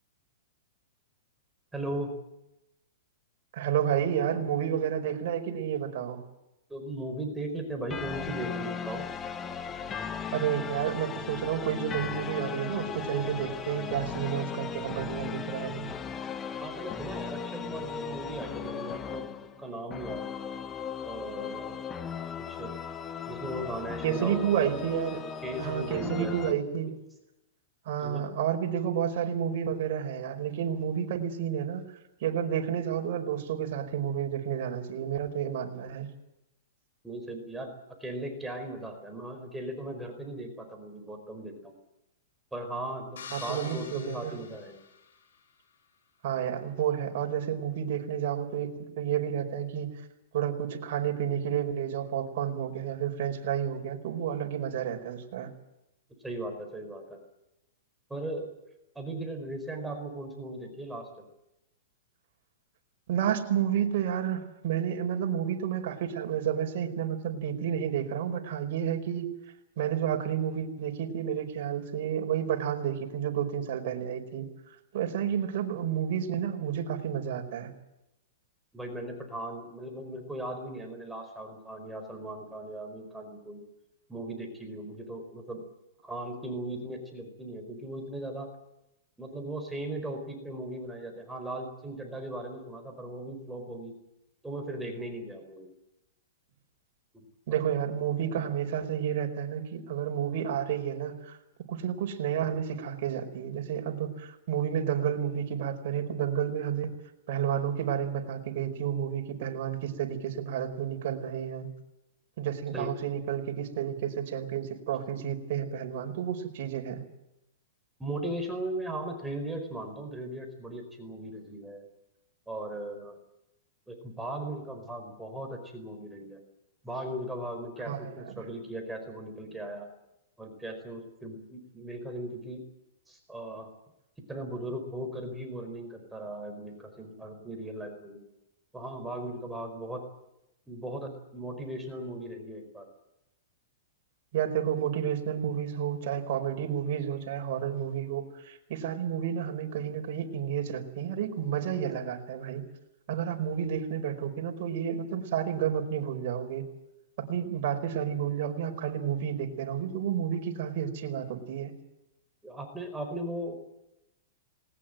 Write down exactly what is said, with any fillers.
Hello. Hello भाई, यार movie वगैरह देखना है कि नहीं ये बताओ। तो मूवी देख लेते हैं भाई, कौन सी देखनी है बताओ। अरे यार, मैं तो सोच रहा हूँ कोई जो नई मूवी आई है ना उसको चल के देखते हैं, क्या सीन है उसका, क्या बढ़िया दिख रहा है। आपने सुना है अक्षय कुमार की एक मूवी आई है नई, यार मैं उसका नाम नहीं याद। अ, कुछ जिसमें वो गाना है केसरी टू आई थी यार। हाँ, केसरी टू केसरी टू आई थी। हाँ, मैं और भी देखो बहुत सारी मूवी वगैरह है यार, लेकिन मूवी का ये सीन है ना कि अगर देखने जाओ तो यार दोस्तों के साथ ही मूवी देखने जाना चाहिए, मेरा तो ये मानना है। नहीं से यार, अकेले क्या ही मजा आता है। मैं अकेले तो मैं घर पे नहीं देख पाता, मूवी बहुत कम देखता हूँ। पर हाँ, हाँ, तो साथ वही दोस्तों के साथ ही बोल। मजा आएगा। हाँ यार, वो है। और जैसे मूवी देखने जाओ तो एक तो ये भी रहता है कि थोड़ा कुछ खाने पीने के लिए भी ले जाओ, पॉपकॉर्न हो गया या फिर फ्रेंच फ्राई हो गया, तो वो अलग ही मजा रहता है उसका। तो सही बात है, सही बात है। पर अभी फिर रिसेंट आपने कौन सी मूवी देखी है लास्ट? लास्ट मूवी तो यार, मैंने मतलब मूवी तो मैं काफी समय से इतना मतलब डीपली नहीं देख रहा हूँ, बट हाँ ये है कि मैंने जो आखिरी मूवी देखी थी मेरे ख्याल से वही पठान देखी थी, जो दो तीन साल पहले आई थी। तो ऐसा है कि मतलब मूवीज में ना मुझे काफी मजा आता है। भाई मैंने पठान, मतलब मेरे को याद भी नहीं है मैंने लास्ट शाहरुख खान या सलमान खान या आमिर खान की कोई मूवी देखी भी हो। मुझे तो मतलब खान की मूवी इतनी अच्छी लगती नहीं है, क्योंकि वो इतने ज्यादा मतलब वो सेम ही टॉपिक पे मूवी बनाए जाते हैं। हाँ, लाल सिंह चड्ढा के बारे में सुना था, पर वो भी फ्लॉप होगी, तो मैं फिर देखने ही नहीं गया मूवी। देखो यार, मूवी का हमेशा से ये रहता है ना कि अगर मूवी आ रही है ना तो कुछ ना कुछ नया हमें सिखा के जाती है। जैसे अब मूवी में दंगल मूवी की बात करें तो दंगल में हमें पहलवानों के बारे में बता के गई थी वो मूवी, की पहलवान किस तरीके से भारत में निकल रहे हैं। तो जैसे सही। गांव से निकल के किस तरीके से चैंपियनशिप ट्रॉफी जीतते हैं पहलवान, तो वो सब चीजें हैं। मोटिवेशनल में मैं, हाँ, मैं थ्री इडियट्स मानता हूँ। थ्री इडियट्स बड़ी अच्छी मूवी रही है। और अ, एक भाग मिल्खा भाग बहुत अच्छी मूवी रही है। भाग मिल्खा भाग में हाँ कैसे उसने यार। स्ट्रगल किया, कैसे वो निकल के आया, और कैसे उस फिर मिल्खा सिंह, क्योंकि अ, कितना बुजुर्ग होकर भी वो रनिंग करता रहा है मिल्खा सिंह अपनी रियल लाइफ में भी। तो हाँ, भाग मिल्खा भाग बहुत बहुत मोटिवेशनल मूवी रही है एक बार। यार देखो, मोटिवेशनल मूवीज हो चाहे कॉमेडी मूवीज हो चाहे हॉरर मूवी हो, ये सारी मूवी ना हमें कहीं ना कहीं इंगेज रखती है और एक मजा ही अलग आता है भाई। अगर आप मूवी देखने बैठोगे ना तो ये मतलब सारी गम अपनी भूल जाओगे, अपनी बातें सारी भूल जाओगे, आप खाली मूवी देखते रहोगे, तो वो मूवी की काफी अच्छी बात होती है। आपने आपने वो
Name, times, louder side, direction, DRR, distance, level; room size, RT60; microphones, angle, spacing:
voice 1, 1.7-2.1 4.4-4.5 6.7-9.1 16.6-19.3 19.6-20.3 21.0-21.8 22.5-22.7 23.3-24.4 25.4-26.6 28.0-28.3 37.0-37.7 38.0-41.7 42.5-44.8 56.2-57.2 58.1-58.5 58.9-61.2 78.7-83.6 84.1-85.6 86.0-88.5 89.2-93.9 94.4-95.7 97.1-97.7 112.7-112.9 118.0-121.9 122.5-123.2 123.9-126.4 126.8-129.9 130.4-132.6 133.1-133.7 134.3-138.2 138.7-140.0 140.7-142.9 162.4-163.5, right 1 dB, 5° right, 3 dB, 4.6 m, -38 dB
voice 2, 3.5-6.2 10.3-15.9 24.0-25.3 25.6-27.0 27.8-31.8 32.2-36.1 43.3-44.3 46.2-50.0 50.3-55.5 63.1-69.3 69.8-74.5 74.9-77.7 97.5-101.4 101.7-106.9 107.3-111.7 112.4-117.0 127.8-128.3 144.3-152.6 153.1-156.6 157.3-161.7, right 9 dB, 55° right, 3 dB, 4.8 m, -31 dB
sound 1, 7.9-26.5, left 6 dB, 20° left, 1.4 m, -37 dB
sound 2, 43.2-45.4, left 6 dB, 80° left, 6.0 m, -45 dB
20.5 x 19.5 x 9.2 m, 0.88 s
hypercardioid pair, 140°, 0 cm